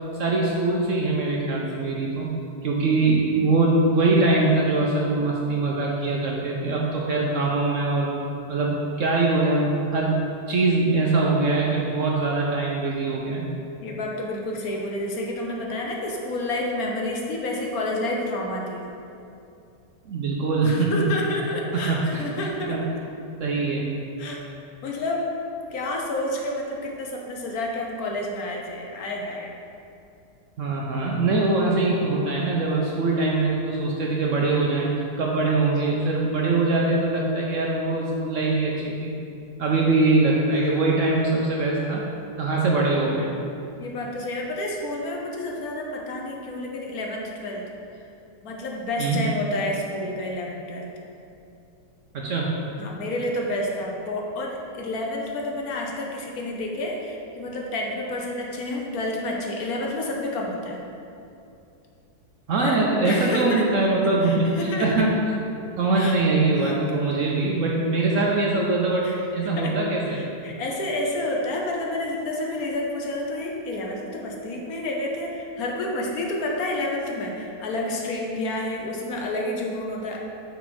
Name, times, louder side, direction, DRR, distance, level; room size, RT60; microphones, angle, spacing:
voice 1, 0.1-2.3 2.6-8.1 8.5-10.1 10.5-13.5 20.1-21.0 21.7-22.3 22.7-22.8 23.4-23.8 30.6-39.1 39.6-42.0 42.4-43.3 49.0-49.2 52.1-52.5 62.5-65.2 65.8-70.2, right 3 dB, 60° right, -2 dB, 0.9 m, -22 dB
voice 2, 13.8-18.8 20.6-22.8 24.2-24.4 24.8-25.2 25.7-29.5 43.8-47.6 48.4-50.9 52.8-60.8 62.6-62.8 63.0-63.6 64.2-65.0 66.0-66.1 66.6-66.8 69.0-69.2 69.6-69.7 70.1-80.2, left 1 dB, 70° left, -1 dB, 1.3 m, -29 dB
7.7 x 4.2 x 4.7 m, 2.6 s
omnidirectional pair, 1.7 m